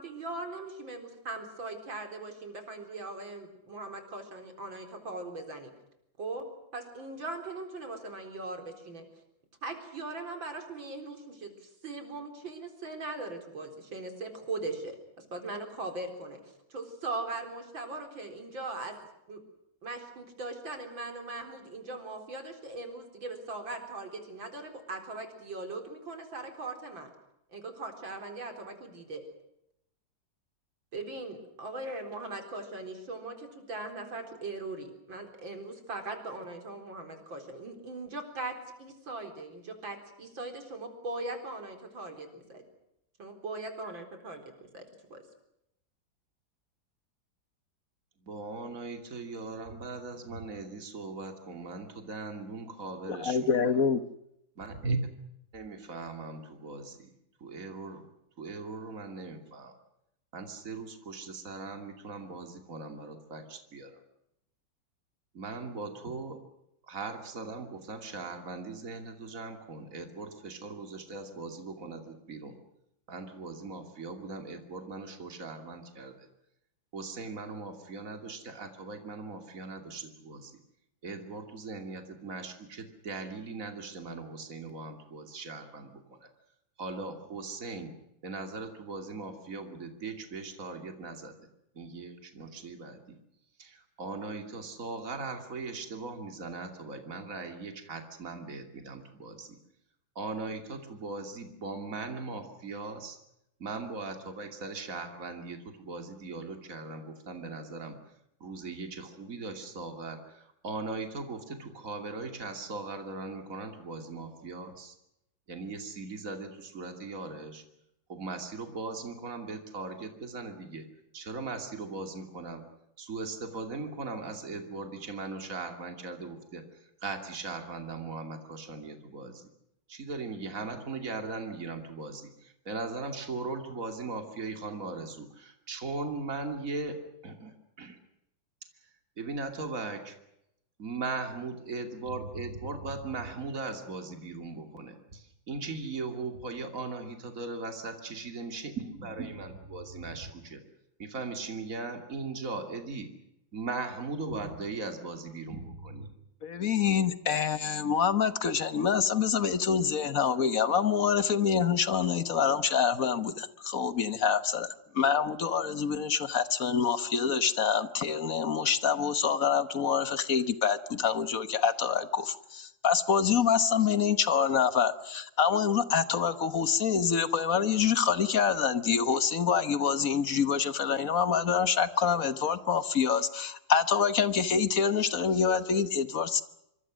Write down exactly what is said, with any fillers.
یار نمیشیم امروز همسایت کرده باشیم بخوایم روی آقای محمد کاشانی آناهیتا پارو بزنیم. خب پس اینجا هم که نمیتونه واسه من یار بچینه. تک یار من براش مهنوش میشه. سوم چین سه نداره تو بازی، چین سه خودشه، پس باید منو کاور کنه. چون ساغر مجتبی رو که اینجا از مشکوک داشتن من و محمود اینجا مافیا داشته، امروز دیگه به ساغر تارگتی نداره، با اتابک دیالوگ میکنه سر کارت من، انگار کارت شهروندی اتابک رو دیده. ببین آقای محمد کاشانی، شما که تو ده نفر تو اروری، من امروز فقط به آناهیتا و محمد کاشانی، اینجا قطعی سایده، اینجا قطعی سایده، شما باید به آناهیتا تارگت میزدید، شما باید به آناهیتا تارگت میزدید تو بازی. با آناهیتا یارم بعد از من ندی صحبت کن. من تو دندون کاورش میکنم. من ارور نمیفهمم تو بازی، تو ارور تو ارور رو من نمیفهمم. من سه روز پشت سرم میتونم بازی کنم برات فکت بیارم. من با تو حرف زدم، گفتم شهروندی ذهنتو جمع کن. ادوارد فشار گذاشته از بازی بکندت بیرون. من تو بازی مافیا بودم، ادوارد منو شو شهروند کرده. حسین منو مافیا نداشته، اتابک منو مافیا نداشته تو بازی. ادوارد تو ذهنیتت مشکوکه، دلیلی نداشته منو حسین رو با هم تو بازی شهروند بکنه. حالا حسین به نظر تو بازی مافیا بوده، دک بهش تارگت نزده. این یک نکته بعدی. آناهیتا ساغر حرفای اشتباه میزنه. اتابک من رأی یک حتما بهت میدم تو بازی. آناهیتا تو بازی با من مافیاست. من با اتابک سر شهروندی تو تو بازی دیالوگ کردم، گفتم به نظرم روز یک خوبی داشت ساغر. آناهیتا گفته تو کاورایی که از ساغر دارن میکنن تو بازی مافیاست، یعنی یه سیلی زده تو صورت یارش. خب مسیر رو باز میکنم به تارگت بزنه دیگه. چرا مسیر رو باز میکنم؟ سوء استفاده میکنم از ادواردی که منو شهروند کرده، گفته قطعی شهروندم محمد کاشانیه تو بازی. چی داری میگی؟ همتون رو گردن میگیرم تو بازی. به نظرم شورول تو بازی مافیایی خانم آرزو. چون من یه ببین اتابک، محمود ادوارد ادوارد باید محمود از بازی بیرون بکنه. اینکه یهو پای آناهیتا داره وسط کشیده میشه، این برای من تو بازی مشکوکه. میفهمی چی میگم؟ اینجا ادی محمود رو باید دایی از بازی بیرون بکنی. ببین محمد کاشانی، من اصلا بذار بهتون ذهنمو بگم. من معارف مهرنوش و آناهیتا برام شهروند بودن، خب یعنی حرف زدن. محمود و آرزو برنشون حتما مافیا داشتم. ترن مشتبه و ساغرم تو معارف خیلی بد بود، همونجور که اتابک گفت. پس بازی رو بستم بین این چهار نفر. اما امروز اتابک و حسین زیر پای من رو یه جوری خالی کردن دیگه. حسین گفت اگه بازی اینجوری باشه فلان اینا، من باید برم شک کنم ادوارد مافیاست. اتابک هم که هی ترنش داره میگه باید بگید ادوارد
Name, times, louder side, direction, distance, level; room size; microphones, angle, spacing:
voice 1, 0.0-5.7 6.2-6.5 6.7-9.1 9.6-16.4 16.7-19.0 19.3-19.4 19.8-27.1 27.5-29.3 30.9-42.6 43.2-45.2, right 2 dB, 85° right, 4.8 m, -40 dB
voice 2, 48.2-53.8 54.6-55.0 55.5-57.1 57.4-58.1 58.4-59.7 60.3-64.0 65.3-66.4 66.9-72.6 73.1-76.3 76.9-80.5 81.0-86.3 86.8-87.9 88.2-91.5 91.7-93.2 93.6-99.6 100.1-103.2 103.6-108.0 108.4-114.9 115.5-117.6 118.1-120.9 121.1-122.6 123.0-129.4 129.9-138.0 139.2-140.2 140.8-150.6 151.0-153.1 153.5-156.1, right 3 dB, 45° right, 3.1 m, -39 dB
voice 3, 53.2-54.0 156.4-186.4, left 7 dB, 50° left, 1.5 m, -26 dB
26.5 x 24.5 x 6.4 m
omnidirectional pair, 2.1 m